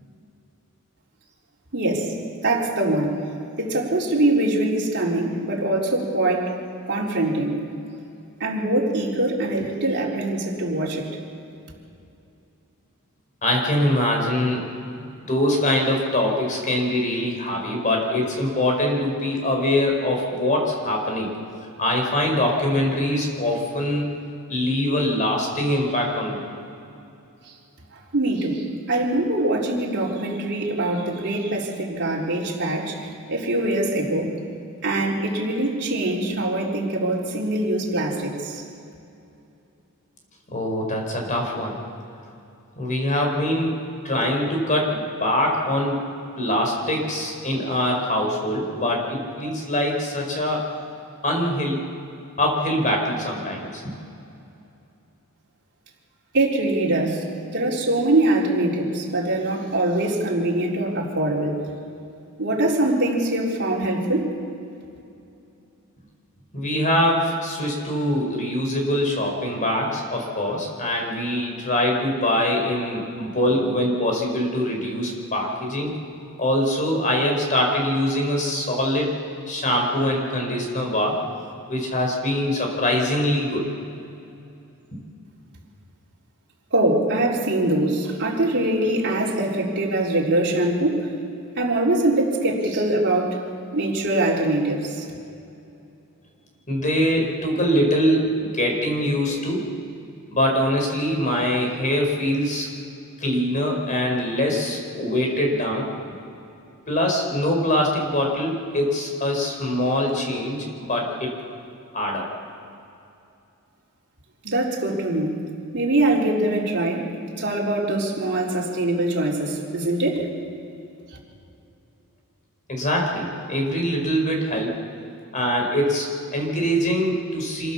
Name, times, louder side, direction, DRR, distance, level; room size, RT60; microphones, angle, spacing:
voice 1, 1.7-2.2 2.4-3.2 3.6-6.5 6.9-7.6 8.4-11.1 28.1-34.4 34.8-38.6 56.3-57.2 57.5-61.7 62.4-64.3 86.7-91.1 91.6-93.4 93.7-95.1 114.4-115.5 115.7-117.1 117.4-120.3, right 1 dB, 50° right, -3 dB, 4.0 m, -23 dB
voice 2, 13.4-14.7 15.3-21.3 21.8-24.1 24.5-26.4 40.5-41.8 42.8-43.8 44.0-46.0 46.4-50.7 51.2-51.9 52.4-53.9 66.5-75.9 76.4-79.1 79.5-81.2 81.7-83.7 84.9-85.0 96.7-99.6 100.3-102.7 103.2-105.9 106.9-111.3 111.9-112.3 122.7-124.8 125.3-127.7, left 1 dB, 35° left, 1 dB, 4.6 m, -23 dB
26.5 x 15.5 x 7.2 m, 2.7 s
head